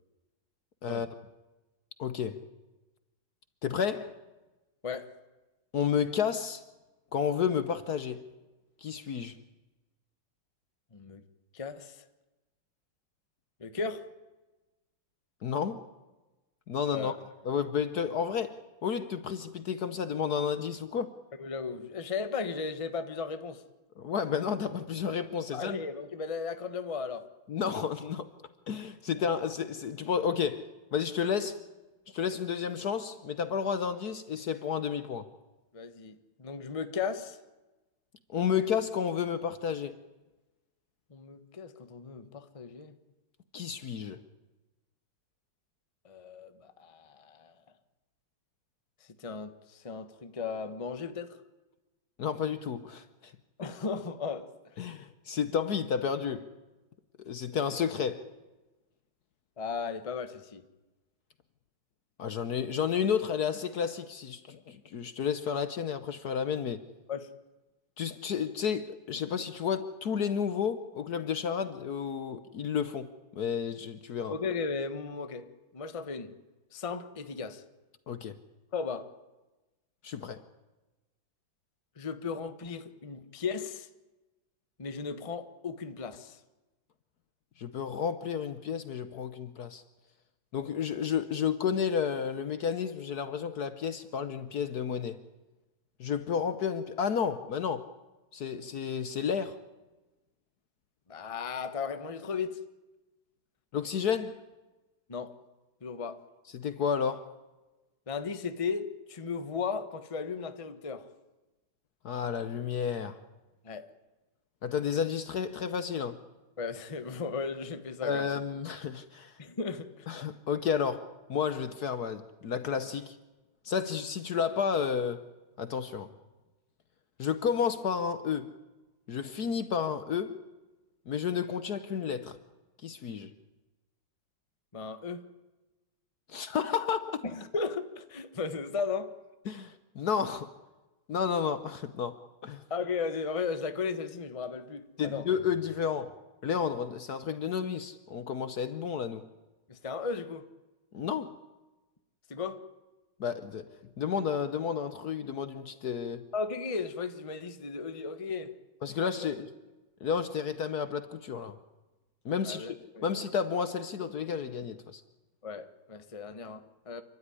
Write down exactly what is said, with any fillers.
Euh, Vas-y. ok. T'es prêt? Ouais. On me casse quand on veut me partager. Qui suis-je? On me casse le cœur? Non? Non, non, non. Euh, Ah ouais, bah, te- en vrai, au lieu de te précipiter comme ça, demande un indice ou quoi? J'avoue. Je savais pas que j'avais j'avais pas plusieurs réponses. Ouais, ben non, t'as pas plusieurs réponses, c'est ça? Allez, ok, ben accorde-le-moi alors. Non, non. C'était un. c'est- c'est- tu penses- Ok, vas-y, je te laisse. Je te laisse une deuxième chance, mais t'as pas le droit d'indice et c'est pour un demi-point. Vas-y. Donc je me casse. On me casse quand on veut me partager. On me casse quand on veut me partager. Qui suis-je? Euh, bah, C'était un, c'est un truc à manger peut-être? Non, pas du tout. C'est tant pis, t'as perdu. C'était un secret. Ah, elle est pas mal celle-ci. Ah, j'en ai, j'en ai une autre, elle est assez classique. Si je, tu- tu- je te laisse faire la tienne et après je ferai la mienne. Mais Ouais, je- tu, tu- tu sais, je sais pas si tu vois, tous les nouveaux au club de charade, euh, ils le font. Mais je- tu verras. Ok, ok, mais, mm, ok. Moi je t'en fais une. Simple, efficace. Ok, Oh bah, je suis prêt. je peux remplir une pièce, mais je ne prends aucune place. Je peux remplir une pièce, mais je prends aucune place. Donc je, je- je connais le, le mécanisme, j'ai l'impression que la pièce, il parle d'une pièce de monnaie. Je peux remplir une pièce. Ah non, bah non, c'est c'est- c'est l'air. Bah, t'as répondu trop vite. L'oxygène? Non, toujours pas. C'était quoi alors? L'indice c'était tu me vois quand tu allumes l'interrupteur. Ah, la lumière. Ouais. Ah, t'as des indices très, très faciles, hein. Ouais, c'est bon, ouais, j'ai fait ça comme ça. Euh, ok, alors, moi, je vais te faire ouais, la classique. Ça, si, si tu l'as pas, euh, attention. Je commence par un E. Je finis par un E, mais je ne contiens qu'une lettre. Qui suis-je? Ben, eux. C'est ça, non? Non, non, non, non, non. Ah, ok, vas-y. En vrai, je la connais celle-ci, mais je me rappelle plus. C'est deux Attends. E différents. Léandre, c'est un truc de novice. On commence à être bon là, nous. Mais c'était un E du coup. Non. C'était quoi? Bah, de- demande un, demande un truc, demande une petite. euh, Ah, ok, ok. Je croyais que tu m'avais dit que c'était des E. Ok, ok. Parce que là, je t'ai Léandre, je t'ai rétamé à plat de couture là. Même si Ah, tu... là, Même si t'as bon à celle-ci, dans tous les cas, j'ai gagné de toute façon. ouais, ouais, c'était la dernière, hein. Hop.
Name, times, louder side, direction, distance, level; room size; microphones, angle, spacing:
voice 1, 2.0-2.4 3.6-4.1 5.7-6.6 7.1-8.2 8.8-9.4 15.4-15.8 16.7-17.1 17.4-21.1 24.0-25.8 27.5-28.3 28.7-31.6 32.1-35.3 38.3-40.0 43.5-44.2 52.2-53.3 54.8-56.5 57.2-58.3 62.2-66.8 68.0-74.3 78.1-78.4 80.0-80.4 87.6-89.8 90.5-95.2 96.0-97.9 98.3-99.6 103.7-104.4 106.5-107.3 112.0-113.2 114.6-116.2 118.0-119.3 120.1-123.2 123.6-125.2 125.6-126.1 127.2-128.5 129.1-130.4 131.1-132.4 132.8-133.3 136.3-137.2 139.5-140.5 141.1-142.2 142.4-142.6 145.0-146.2 146.4-149.2 150.9-151.3 153.2-153.7 154.0-156.3 158.8-159.5 160.0-161.6 162.2-162.7 163.0-165.0, left 7 dB, 60° left, 1.3 m, -31 dB
voice 2, 10.9-11.2 11.5-12.0 13.6-14.1 16.9-17.2 21.4-23.6 25.5-27.3 35.7-37.4 41.1-42.9 46.0-47.5 49.2-51.4 53.6-54.5 59.6-60.6 67.1-67.3 74.3-76.3 76.7-77.6 78.7-79.1 82.0-83.9 84.8-86.4 101.1-102.6 105.1-105.3 105.8-106.2 108.1-111.1 113.6-113.9 116.6-118.3 119.4-120.1 134.7-135.2 137.2-139.1 142.7-145.3 149.7-150.5 152.3-152.6 156.3-158.6 162.4-163.1 165.4-167.0, left 5 dB, 20° left, 1.0 m, -36 dB
29.0 x 12.5 x 9.9 m
omnidirectional pair, 2.1 m